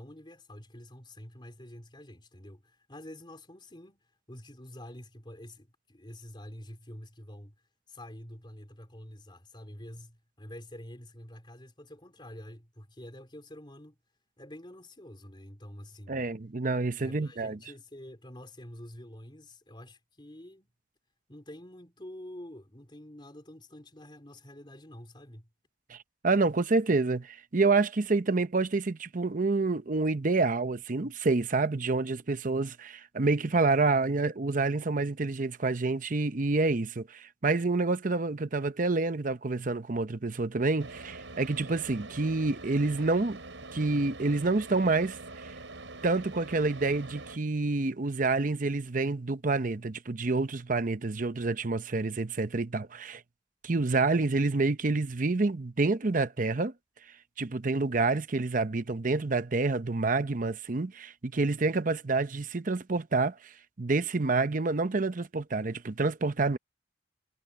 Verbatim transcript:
universal de que eles são sempre mais inteligentes que a gente, entendeu? Às vezes nós somos sim os, que, os aliens que esse, esses aliens de filmes que vão sair do planeta para colonizar, sabe? Em vez, ao invés de serem eles que vêm para cá, às vezes pode ser o contrário, porque é porque o ser humano é bem ganancioso, né? Então, assim, É, não, isso é pra verdade. gente ser, para nós sermos os vilões, eu acho que não tem muito, não tem nada tão distante da rea- nossa realidade, não, sabe? Ah, não, com certeza. E eu acho que isso aí também pode ter sido, tipo, um, um ideal, assim, não sei, sabe? De onde as pessoas meio que falaram, ah, eh, os aliens são mais inteligentes com a gente e é isso. Mas um negócio que eu tava, que eu tava até lendo, que eu tava conversando com uma outra pessoa também, é que, tipo assim, que eles não, que eles não estão mais tanto com aquela ideia de que os aliens, eles vêm do planeta, tipo, de outros planetas, de outras atmosferas, etc e tal. Que os aliens, eles meio que eles vivem dentro da Terra. Tipo, tem lugares que eles habitam dentro da Terra, do magma, assim, e que eles têm a capacidade de se transportar desse magma, não teletransportar, né? Tipo, transportar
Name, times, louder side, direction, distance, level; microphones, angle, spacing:
voice 1, 0.0-7.6 7.9-14.0 14.4-16.3 17.0-20.7 21.3-25.5, left 1 dB, 25° left, 3.9 m, -47 dB
voice 2, 16.1-17.6 25.9-43.4 43.7-45.2 45.4-45.5 46.0-53.2 53.6-56.7 57.4-66.6, right 3 dB, 45° right, 0.8 m, -28 dB
Car / Idling, 40.8-47.4, right 2 dB, 85° right, 5.2 m, -44 dB
head